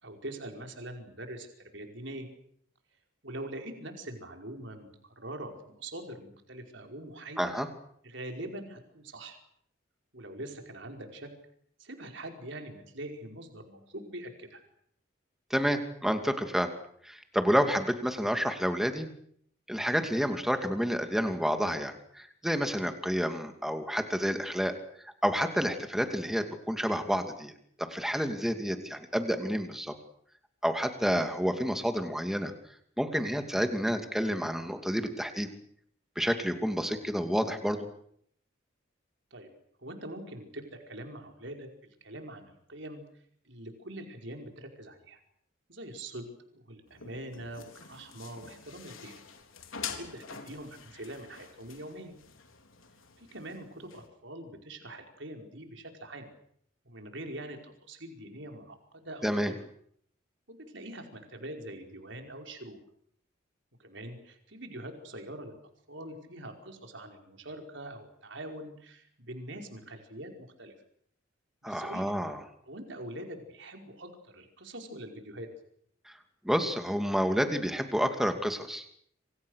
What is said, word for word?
أو تسأل مثلا مدرس التربية الدينية. ولو لقيت نفس المعلومة متكررة في مصادر مختلفة ومحايدة أها. غالبا هتكون صح. ولو لسه كان عندك شك سيبها لحد يعني ما تلاقي مصدر موثوق بيأكدها. تمام، منطقي فعلا. طب ولو حبيت مثلا أشرح لأولادي الحاجات اللي هي مشتركة ما بين الأديان وبعضها يعني، زي مثلا القيم أو حتى زي الأخلاق أو حتى الاحتفالات اللي هي بتكون شبه بعض دي، طب في الحالة اللي زي ديت يعني أبدأ منين بالظبط؟ أو حتى هو في مصادر معينة ممكن إن هي تساعدني إن أنا أتكلم عن النقطة دي بالتحديد بشكل يكون بسيط كده وواضح برضه؟ طيب، هو أنت ممكن تبدأ كلام مع أولادك بالكلام عن القيم اللي كل الأديان بتركز عليها، زي الصدق والأمانة والرحمة واحترام الغير. وتبدأ تديهم أمثلة من حياتهم اليومية. في كمان كتب أطفال بتشرح القيم دي بشكل عام ومن غير يعني تفاصيل دينية معقدة أو تمام. طويلة، وبتلاقيها في مكتبات زي ديوان أو الشروق. وكمان في فيديوهات قصيرة للأطفال فيها قصص عن المشاركة أو التعاون بين ناس من خلفيات مختلفة. بس قولي، أها. هو أنت أولادك بيحبوا أكتر القصص ولا الفيديوهات؟ بص، هم أولادي بيحبوا أكتر القصص،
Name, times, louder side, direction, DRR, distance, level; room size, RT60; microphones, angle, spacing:
voice 1, 0.0-2.3 3.2-7.5 8.0-9.4 10.1-11.3 11.8-14.6 39.3-39.5 39.8-45.2 45.7-49.2 50.0-52.2 53.2-56.3 56.8-59.6 60.5-62.8 63.8-65.6 65.9-70.7 71.6-72.1 72.6-75.5, right 1 dB, 65° right, 4 dB, 5.1 m, -43 dB
voice 2, 7.4-7.7 15.5-16.7 17.0-19.1 19.7-24.7 25.0-27.5 27.8-29.9 30.6-32.5 33.0-35.5 36.2-37.8 59.2-59.5 71.6-72.4 76.1-76.2 76.4-78.8, equal, ahead, 6 dB, 2.7 m, -29 dB
sound 1, 46.9-54.1, left 6 dB, 85° left, 4.0 m, -46 dB
27.5 x 26.0 x 6.6 m, 0.66 s
head